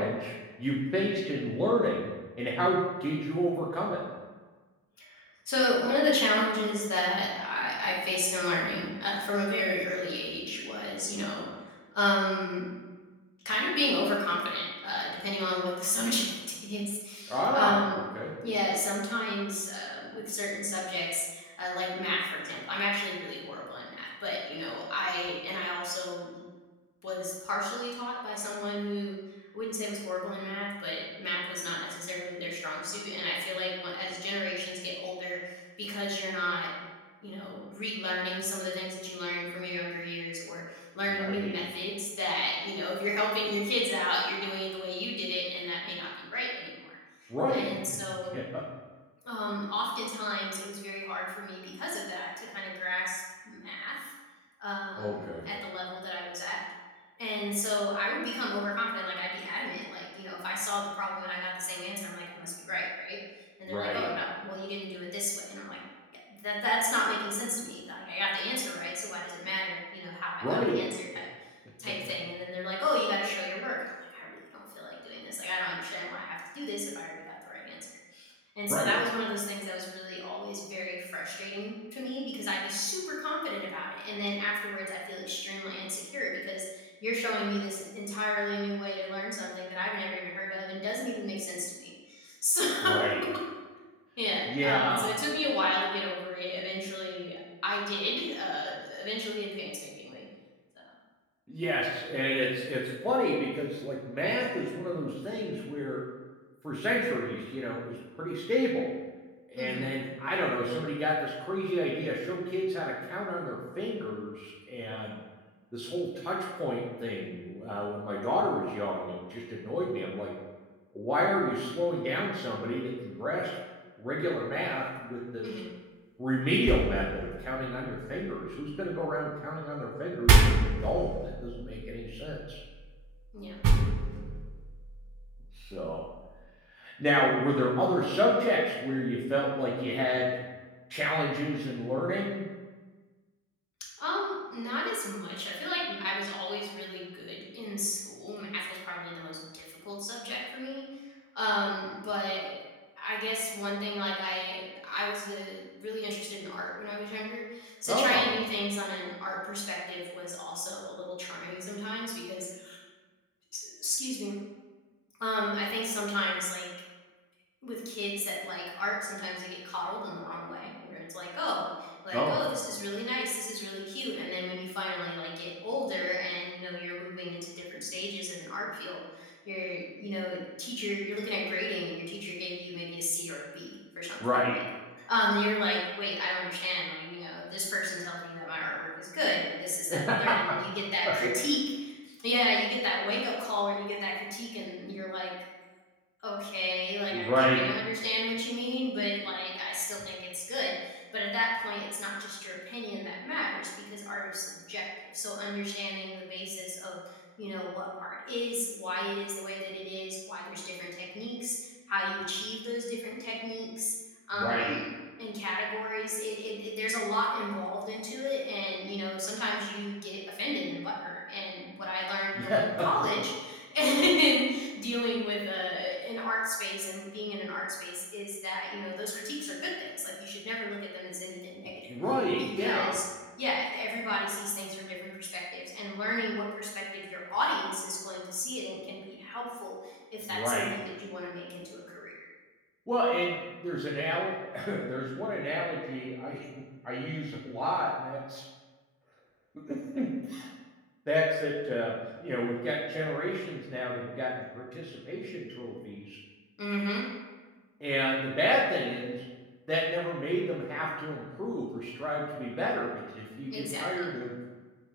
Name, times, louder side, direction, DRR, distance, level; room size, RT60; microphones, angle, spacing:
voice 1, 0.0-4.0 17.3-17.8 18.1-18.3 41.2-41.5 47.3-47.7 48.3-48.6 55.0-55.5 63.7-64.1 70.4-70.8 78.7-78.9 92.9-93.2 94.5-95.1 101.5-106.0 106.6-108.9 109.5-115.2 115.7-120.3 120.9-123.6 124.0-125.5 126.2-132.6 135.5-136.1 136.7-140.4 140.9-142.4 157.9-158.2 172.1-172.4 184.2-184.6 189.9-190.5 191.0-191.3 197.1-197.7 214.4-214.8 222.4-222.9 231.9-232.9 240.3-240.7 242.9-248.4 249.7-250.5 251.1-256.2 257.8-259.2 259.7-264.3, equal, ahead, -6 dB, 0.3 m, -31 dB
voice 2, 5.0-12.7 13.4-18.0 18.3-26.4 27.0-36.7 37.2-48.4 49.2-54.1 54.6-56.6 57.2-65.8 66.4-71.5 71.8-77.8 78.1-93.1 94.2-100.3 109.6-109.8 125.4-125.7 133.3-133.6 143.8-152.6 153.0-162.8 163.5-164.4 165.2-166.7 167.6-184.2 184.5-184.6 185.1-195.3 196.2-204.9 205.1-213.9 214.3-214.9 215.2-231.9 232.4-233.0 233.4-242.1 256.6-257.1 263.5-263.9, left 1 dB, 50° left, -3 dB, 0.9 m, -33 dB
sound 1, 126.7-128.8 130.3-136.4, right 2 dB, 65° right, 0.5 m, -29 dB
3.0 x 2.5 x 3.1 m, 1.3 s
wide cardioid pair, 120°, 35 cm